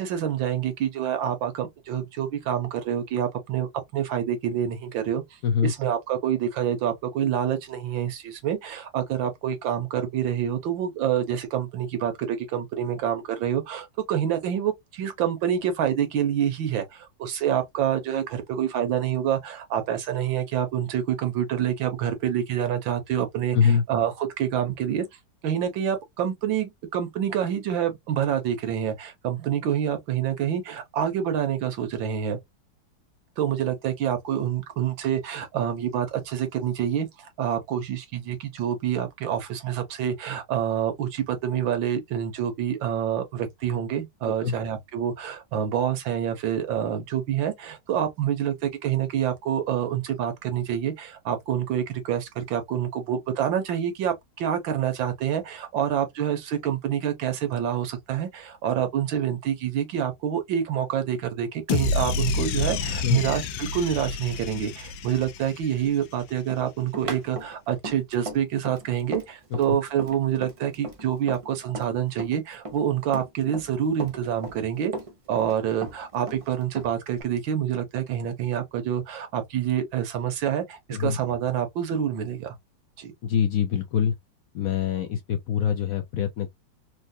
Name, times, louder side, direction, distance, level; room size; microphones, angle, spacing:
voice 1, 0.0-5.2 5.6-25.1 25.4-32.4 33.4-74.9 75.3-82.5 83.0-83.1, right 9 dB, 85° right, 1.7 m, -27 dB
sound 1, 61.7-66.0, left 4 dB, 85° left, 1.3 m, -29 dB
Run, 66.5-71.9 72.2-73.7 74.0-75.5 75.8-77.2, right 2 dB, 55° right, 0.3 m, -37 dB
voice 2, 83.2-84.2 84.5-86.5, left 7 dB, 65° left, 0.9 m, -24 dB
4.4 x 2.1 x 2.6 m
omnidirectional pair, 2.0 m